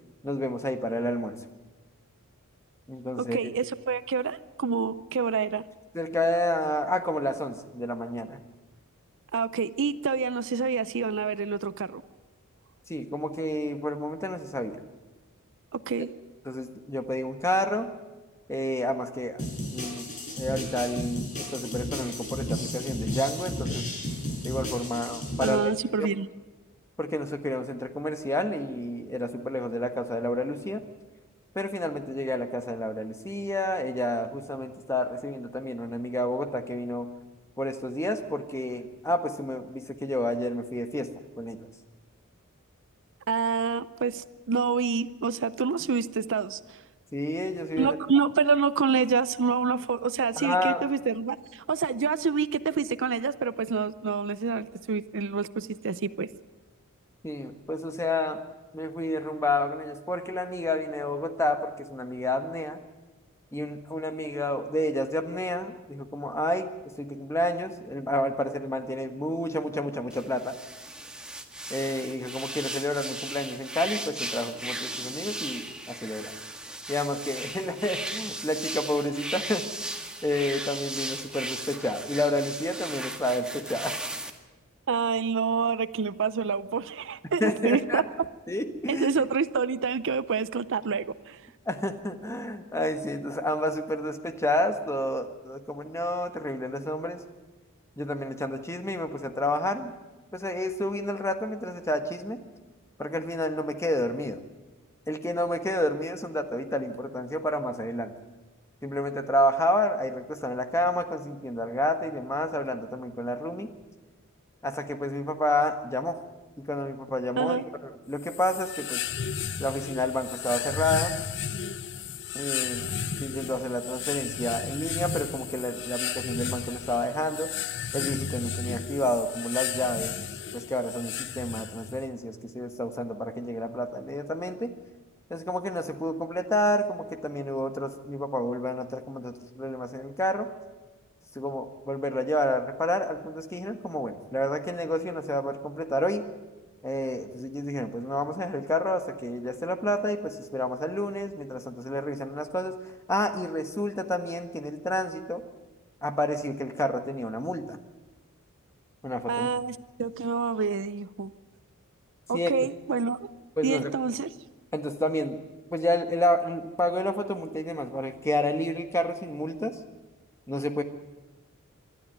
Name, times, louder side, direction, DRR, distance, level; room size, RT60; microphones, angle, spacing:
voice 1, 0.2-1.4 2.9-3.4 5.9-8.4 12.9-14.8 16.4-17.9 18.5-19.4 19.7-20.1 20.4-23.9 24.4-25.7 26.0-26.1 27.0-30.8 31.5-37.1 37.6-41.6 47.1-48.0 50.4-50.8 57.2-58.4 58.7-62.8 63.5-66.7 67.0-70.5 71.7-76.3 76.9-79.9 80.2-84.0 87.4-88.0 88.5-89.1 91.7-97.2 98.0-99.9 100.3-102.4 103.0-104.4 105.1-108.1 108.8-113.7 114.6-116.2 116.6-119.0 119.6-121.1 122.3-122.9 123.2-127.5 127.9-130.2 130.5-134.7 135.3-140.5 141.3-146.2 146.8-152.8 153.1-155.4 156.0-157.8 159.0-159.5 162.3-162.5 163.6-163.9 164.7-165.4 165.7-169.8 170.5-170.8, left 1 dB, 15° left, 8 dB, 1.5 m, -30 dB
voice 2, 3.2-5.6 9.3-12.0 15.7-16.1 25.4-26.3 43.3-46.8 47.8-56.3 84.9-88.3 88.9-91.4 117.4-117.6 159.3-161.3 162.3-163.2 163.6-164.3, right 5 dB, 60° right, 16 dB, 0.6 m, -27 dB
sound 1, 19.4-25.6, left 1 dB, 35° left, 5.5 m, -33 dB
sound 2, 70.1-84.3, right 1 dB, 5° right, 1.6 m, -37 dB
sound 3, 118.2-132.1, left 8 dB, 55° left, 0.7 m, -34 dB
26.0 x 12.0 x 9.3 m, 1.2 s
head